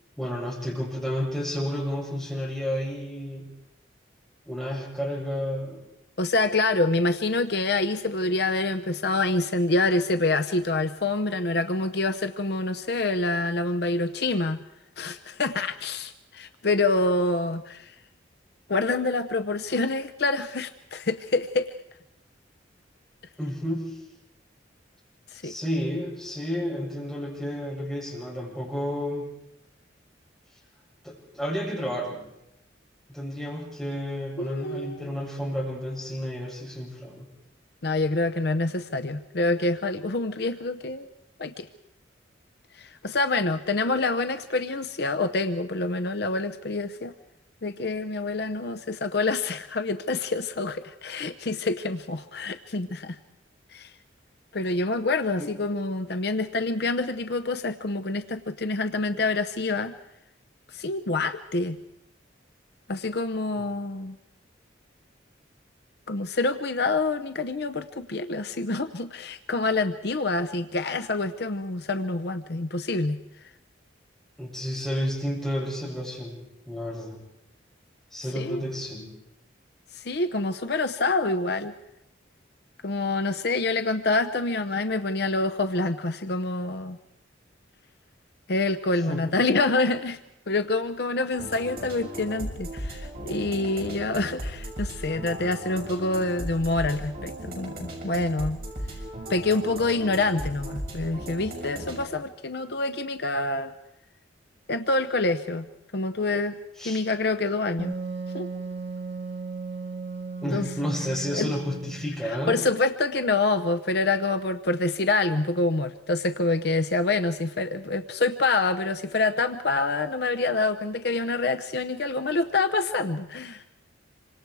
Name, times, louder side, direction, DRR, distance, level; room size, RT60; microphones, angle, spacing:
voice 1, 0.2-3.5 4.5-5.8 23.4-24.0 25.4-29.3 31.0-32.2 33.1-37.3 55.4-55.5 74.4-76.4 76.7-77.2 78.1-79.1 89.1-89.2 106.8-107.0 110.4-112.7, equal, ahead, -5 dB, 7.6 m, -31 dB
voice 2, 6.2-14.6 15.0-17.9 18.7-21.7 25.3-25.5 34.4-35.1 37.8-41.1 41.4-41.7 42.7-47.1 47.6-53.2 53.7-53.9 54.5-59.9 60.7-61.8 62.9-64.2 66.1-73.2 78.4-78.6 79.9-81.7 82.8-87.0 88.5-90.2 90.5-98.6 99.3-103.7 104.7-105.7 105.9-107.9 108.3-108.5 110.5-110.7 111.3-111.5 112.2-123.7, left 3 dB, 60° left, 9 dB, 0.8 m, -26 dB
sound 1, 91.3-102.1, right 1 dB, 50° right, 6.2 m, -36 dB
Wind instrument woodwind instrument, 107.8-112.2, right 3 dB, 70° right, 2.6 m, -35 dB
26.5 x 25.0 x 4.8 m, 0.84 s
head